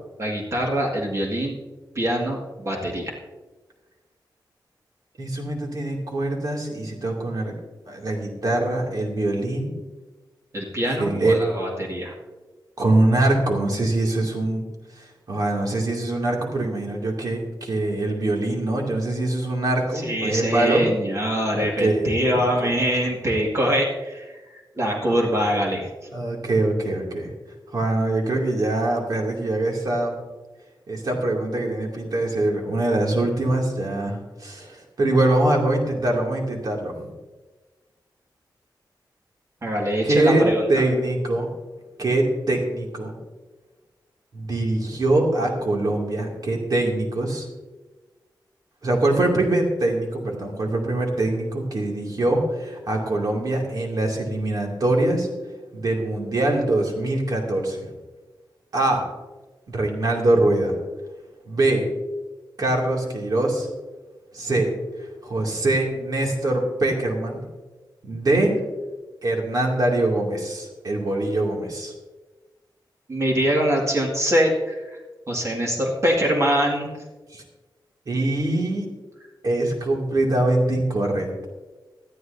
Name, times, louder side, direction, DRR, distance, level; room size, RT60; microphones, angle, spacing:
voice 1, 0.2-1.6 2.0-3.1 10.5-12.1 20.0-24.2 24.8-25.9 39.6-40.6 73.1-74.8 75.3-76.9, equal, 40° right, -1 dB, 2.1 m, -23 dB
voice 2, 5.2-7.5 7.9-9.7 11.0-11.4 12.8-14.6 15.0-20.9 21.5-22.7 26.1-27.3 27.7-30.2 30.9-37.1 40.0-40.4 40.7-41.5 42.0-43.1 44.3-47.5 48.8-55.3 55.7-57.8 58.7-59.1 59.7-60.8 61.5-61.8 62.6-63.7 64.3-64.7 65.2-67.4 68.0-68.6 69.2-71.9 77.3-77.4 78.1-78.8 79.4-81.5, right 2 dB, 55° right, 0 dB, 2.5 m, -23 dB
19.0 x 13.0 x 2.7 m, 1.2 s
wide cardioid pair, 160°, 8 cm